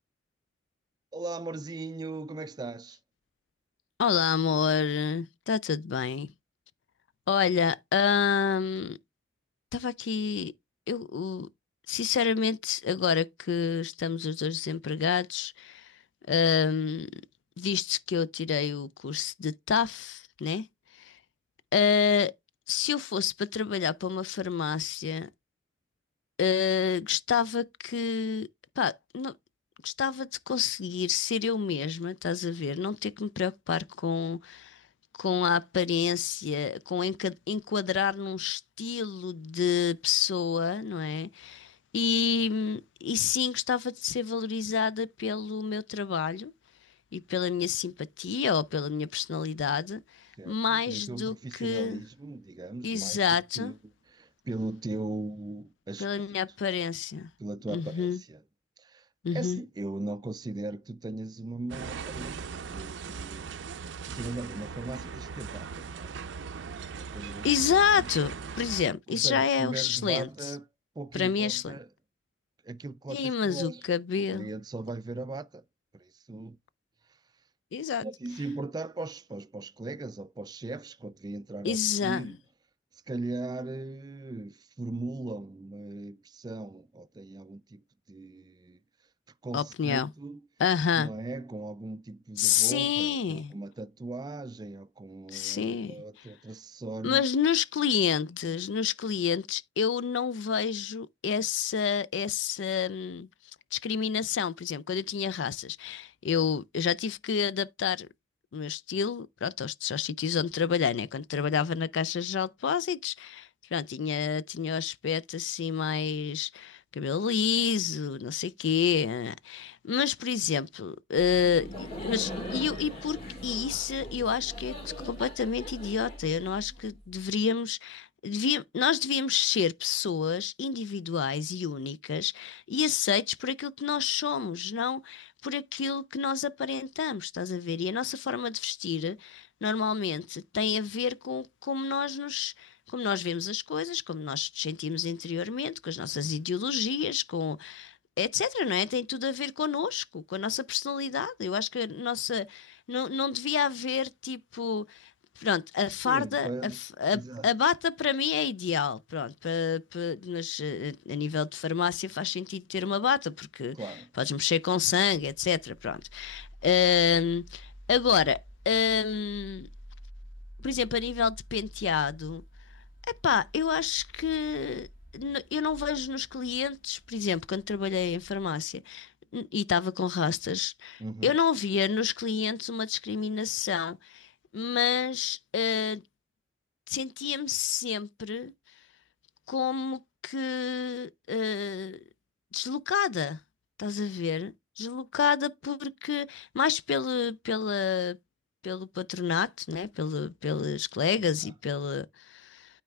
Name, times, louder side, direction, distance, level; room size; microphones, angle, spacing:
voice 1, 1.1-3.0 50.4-53.2 53.5-53.8 54.1-56.1 57.4-58.4 58.8-63.7 64.1-66.2 67.0-67.5 68.0-68.3 69.1-70.7 71.0-71.9 72.6-73.8 74.2-75.6 75.9-76.6 77.1-77.2 78.0-82.4 82.9-87.8 88.1-88.8 89.4-90.4 90.9-97.2 156.0-156.8 157.1-157.5 163.7-164.1 181.0-181.4 201.4-201.5, right 2 dB, 20° right, 0.3 m, -38 dB
voice 2, 4.0-6.3 7.3-9.0 9.7-10.5 10.9-11.5 11.9-15.9 16.3-17.1 17.6-20.7 21.0-21.1 21.7-22.3 22.7-25.3 26.4-28.5 28.8-29.3 29.8-34.8 35.2-46.5 47.1-50.0 50.5-52.0 52.8-53.7 56.0-57.3 57.7-58.2 59.2-59.6 67.4-70.3 71.1-71.8 73.1-74.5 77.7-78.0 81.6-82.3 89.5-90.1 90.6-91.1 92.4-93.5 95.3-96.0 97.0-103.3 103.7-108.1 108.5-124.7 125.0-155.1 155.4-156.7 157.0-163.8 164.2-168.4 168.7-169.7 170.6-172.4 173.1-174.9 175.1-184.3 184.5-186.0 186.9-188.5 189.5-192.0 192.5-193.4 193.8-198.2 198.6-202.7, left 7 dB, 90° left, 0.4 m, -29 dB
sound 1, 61.7-68.8, right 5 dB, 90° right, 0.5 m, -39 dB
Laughter, 121.2-127.0, equal, 35° left, 1.8 m, -40 dB
sound 2, 164.8-178.4, equal, 50° left, 1.5 m, -50 dB
12.5 x 4.4 x 2.3 m
head